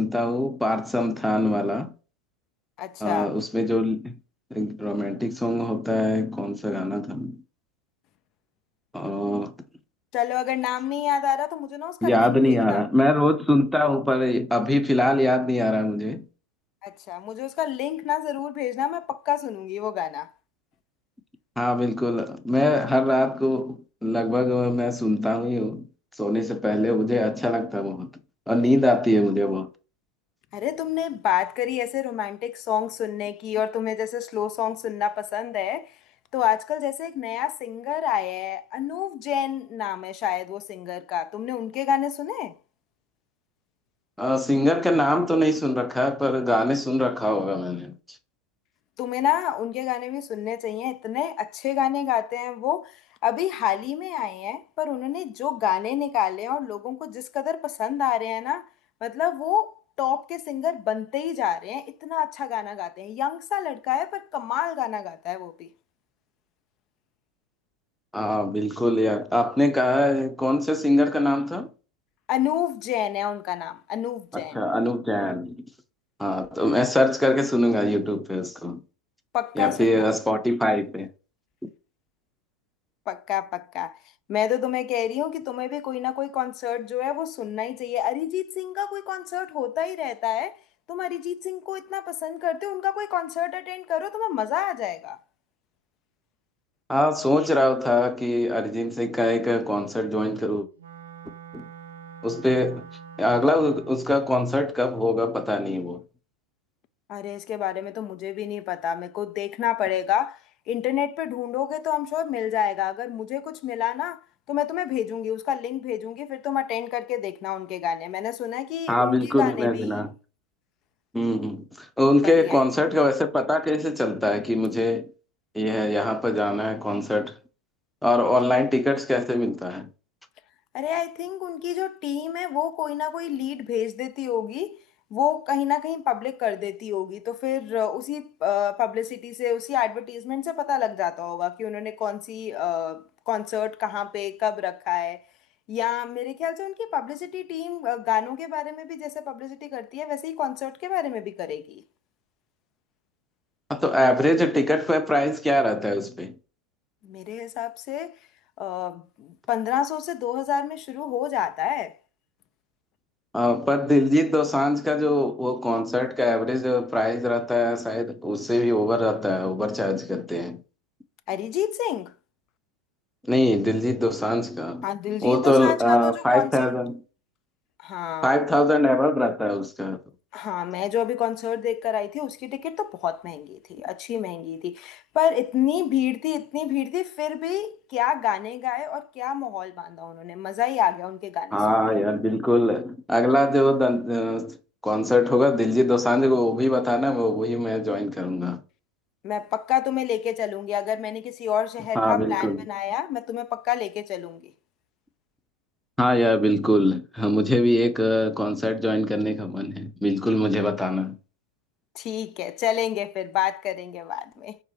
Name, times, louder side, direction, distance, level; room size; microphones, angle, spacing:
voice 1, 0.0-1.9 3.0-4.1 4.5-7.4 8.9-9.5 12.0-16.3 21.6-25.8 26.2-28.1 28.5-29.7 44.2-47.9 68.1-71.7 74.3-75.6 76.2-78.8 79.6-81.1 96.9-100.7 101.5-101.6 102.2-102.8 103.2-106.0 118.9-120.1 121.1-125.1 125.5-127.3 128.0-129.9 153.7-156.3 163.3-170.6 173.3-174.8 175.2-177.0 178.2-180.0 191.5-194.6 194.8-198.6 201.9-202.6 206.0-211.2, left 1 dB, 5° left, 0.6 m, -23 dB
voice 2, 2.8-3.3 10.1-12.8 16.8-20.3 30.5-35.9 36.3-42.5 49.0-53.0 53.2-58.7 59.0-59.7 60.0-65.7 72.3-74.6 79.3-80.1 83.1-84.0 84.3-90.6 90.9-95.2 107.1-110.4 110.7-114.2 114.5-119.9 122.2-122.6 130.7-134.8 135.1-145.2 145.7-151.8 157.0-158.2 158.6-161.9 171.3-172.1 174.8-176.5 177.8-178.4 180.3-191.6 199.2-204.5 212.0-214.6, left 11 dB, 40° left, 0.4 m, -28 dB
Wind instrument woodwind instrument, 100.8-104.2, right 8 dB, 65° right, 0.5 m, -44 dB
4.7 x 3.3 x 3.0 m
figure-of-eight pair, 85°, 0 cm